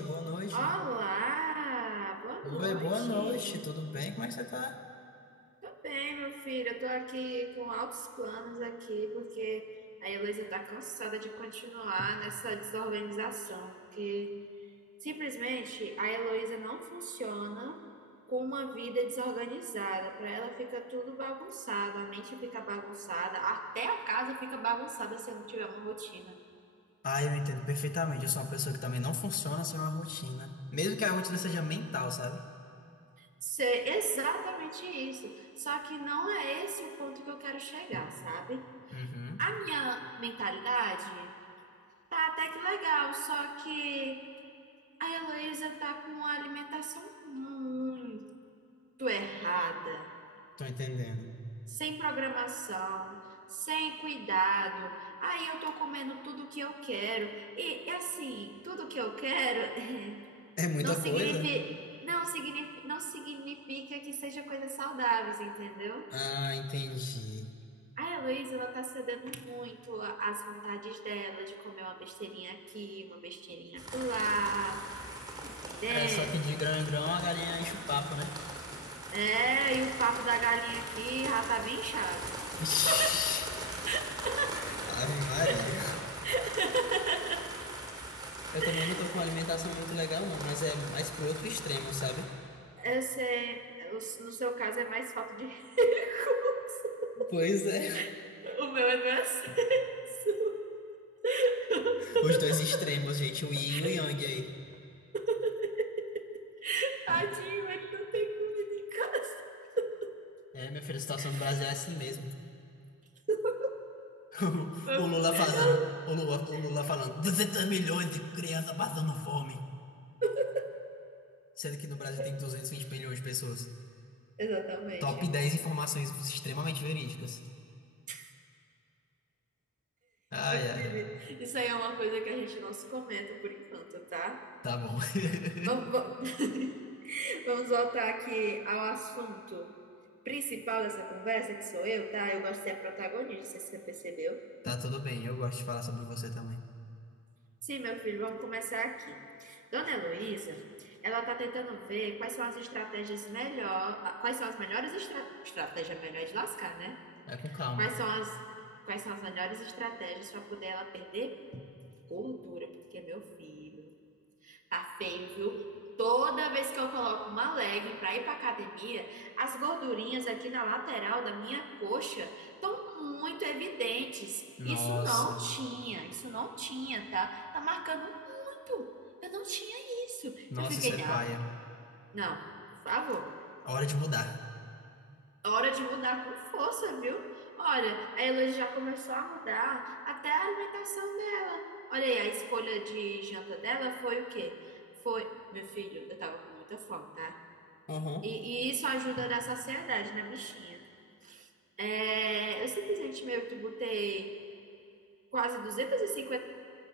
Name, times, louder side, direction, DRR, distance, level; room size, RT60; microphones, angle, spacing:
voice 1, 0.0-0.7 2.4-4.8 27.0-32.4 38.9-39.4 50.6-51.3 60.6-61.5 66.1-67.5 75.9-78.3 82.6-83.5 84.6-85.9 88.5-92.3 97.3-98.0 102.2-104.5 110.5-112.3 114.3-115.8 116.1-119.7 121.6-123.7 125.0-127.4 130.3-131.0 134.6-135.8 144.6-146.6 157.3-157.9 174.6-175.4 180.5-181.4 183.6-184.4 197.9-198.2, left 3 dB, 40° left, 6 dB, 1.6 m, -33 dB
voice 2, 0.5-3.7 5.6-9.7 10.0-14.4 15.0-17.8 18.3-26.4 33.2-39.1 39.4-41.3 42.1-44.2 45.0-48.2 49.0-50.1 51.7-53.2 53.5-60.2 60.8-61.7 62.0-66.1 68.0-74.8 75.4-76.5 79.1-82.3 82.7-83.1 83.8-84.7 85.4-85.7 86.2-87.5 88.6-89.3 92.8-97.3 97.9-98.1 98.4-100.0 100.2-100.6 101.2-102.9 103.6-104.1 105.1-106.3 106.6-109.4 109.8-110.2 111.2-111.5 113.3-113.7 114.9-115.9 116.5-116.6 120.2-120.7 122.2-122.4 124.4-125.1 128.1-128.3 130.5-134.4 135.7-139.7 140.3-144.5 147.6-157.0 157.5-158.3 158.9-161.7 162.1-163.9 164.4-165.7 166.0-179.0 179.2-181.2 182.1-182.5 182.9-183.3 185.4-187.3 187.6-197.4 198.2-200.8 201.2-201.4 201.8-204.3 205.3-206.4, right 3 dB, 35° right, 5 dB, 1.7 m, -34 dB
sound 1, 73.8-92.2, right 1 dB, 20° right, 3.5 m, -41 dB
24.0 x 23.0 x 8.8 m, 2.5 s
head